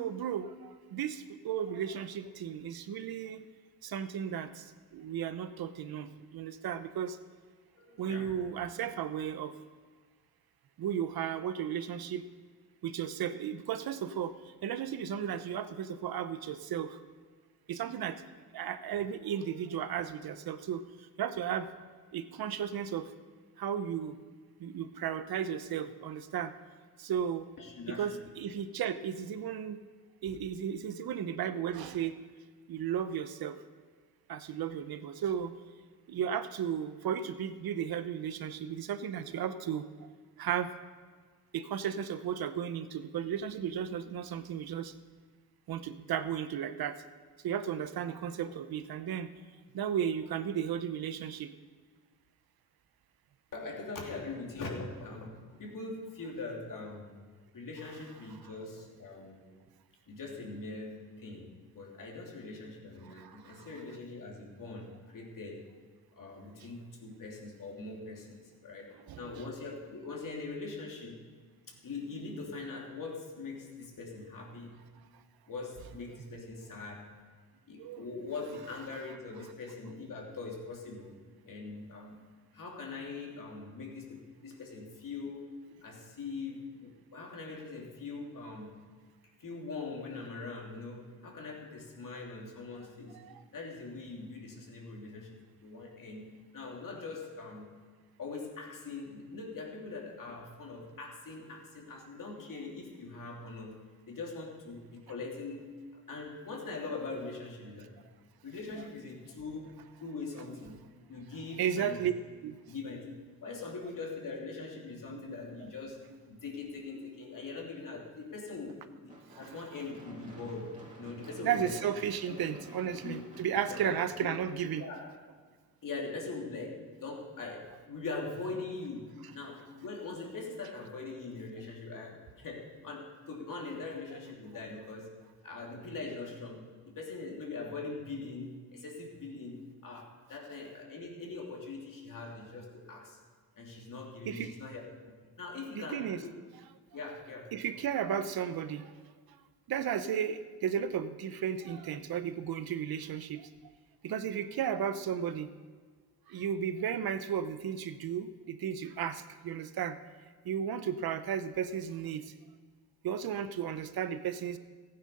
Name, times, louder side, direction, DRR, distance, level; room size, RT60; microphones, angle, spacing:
voice 1, 0.0-3.4 3.8-7.2 8.0-9.6 10.8-12.2 12.8-14.3 14.6-17.0 17.7-18.2 18.5-21.7 22.1-23.1 23.6-24.2 24.6-26.5 27.0-27.5 27.9-29.8 30.2-32.2 32.7-33.6 34.3-35.5 36.1-39.8 40.4-40.7 41.5-44.9 45.7-47.0 47.4-49.3 49.7-51.5 63.0-63.7 69.1-69.4 77.8-78.0 93.1-93.4 111.6-112.1 112.4-112.6 115.1-115.4 119.3-119.6 121.4-124.9 144.2-144.5 145.7-146.2 147.5-148.9 149.7-153.5 154.0-155.5 156.3-160.0 160.4-162.3 163.0-164.6, right 8 dB, 75° right, 12 dB, 0.9 m, -34 dB
voice 2, 7.7-8.4 27.6-28.2 53.5-57.2 57.5-59.6 60.1-65.6 66.2-68.9 69.2-71.2 71.7-74.8 75.5-77.0 77.7-81.1 81.4-82.2 82.5-85.5 85.8-88.8 89.4-93.2 93.5-96.2 96.5-97.7 98.2-103.8 104.1-105.6 105.9-107.9 108.4-109.7 110.0-110.8 111.1-112.0 112.7-116.0 116.3-121.8 122.2-122.4 123.0-123.2 123.7-124.0 124.8-125.1 125.8-135.1 135.4-143.2 143.6-146.3 146.9-147.5, left 3 dB, 60° left, 0 dB, 2.9 m, -42 dB
Gunshot gunfire / Fireworks, 119.1-125.4, right 1 dB, 20° right, 2.8 m, -51 dB
15.0 x 9.2 x 5.4 m, 1.6 s
cardioid pair, 80°, 36 cm